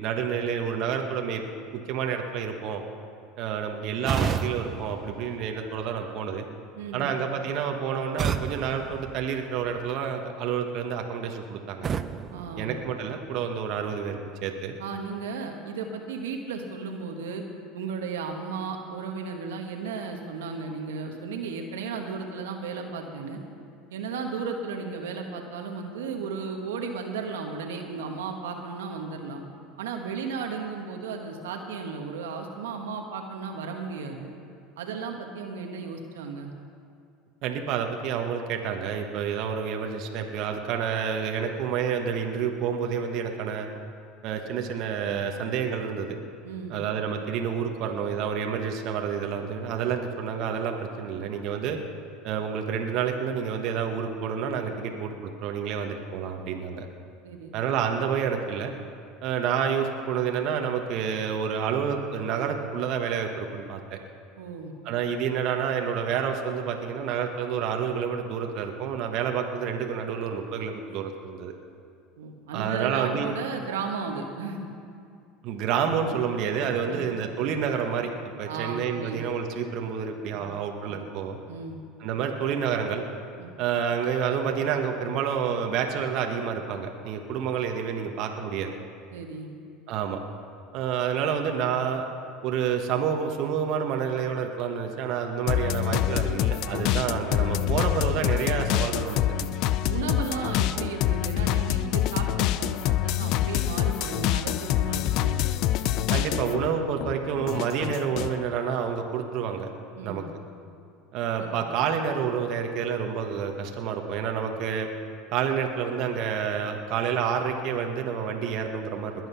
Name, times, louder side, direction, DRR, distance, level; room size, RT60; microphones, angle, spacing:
voice 1, 0.0-1.4 1.7-2.8 3.4-6.5 6.9-11.9 12.6-14.7 37.4-43.7 44.2-46.2 46.7-51.8 52.2-56.9 57.5-58.7 59.2-64.0 64.8-71.5 72.5-73.3 75.4-78.1 78.4-81.4 82.0-83.0 83.6-88.7 89.9-90.2 90.7-92.1 92.4-99.5 106.1-109.7 110.0-110.2 111.1-114.9 115.3-119.1, right 7 dB, 60° right, 3 dB, 1.2 m, -29 dB
sound 1, 4.0-6.0 8.2-9.9 11.8-13.4, right 7 dB, 35° right, 0.6 m, -32 dB
voice 2, 6.8-7.1 12.3-12.8 14.8-17.4 17.7-23.4 23.9-29.4 29.8-34.3 34.8-36.5 46.4-46.8 57.2-57.5 64.4-64.7 72.2-74.6 76.9-77.1 78.5-79.2 80.3-80.5 81.5-81.8 83.4-83.5 89.1-89.5 99.8-105.4 110.0-110.2 111.4-111.6, right 5 dB, 80° right, 3 dB, 1.3 m, -34 dB
sound 2, 95.5-106.7 107.0-108.4, left 12 dB, 60° left, 0.4 m, -26 dB
21.0 x 7.8 x 5.7 m, 2.3 s
hypercardioid pair, 85°, 0 cm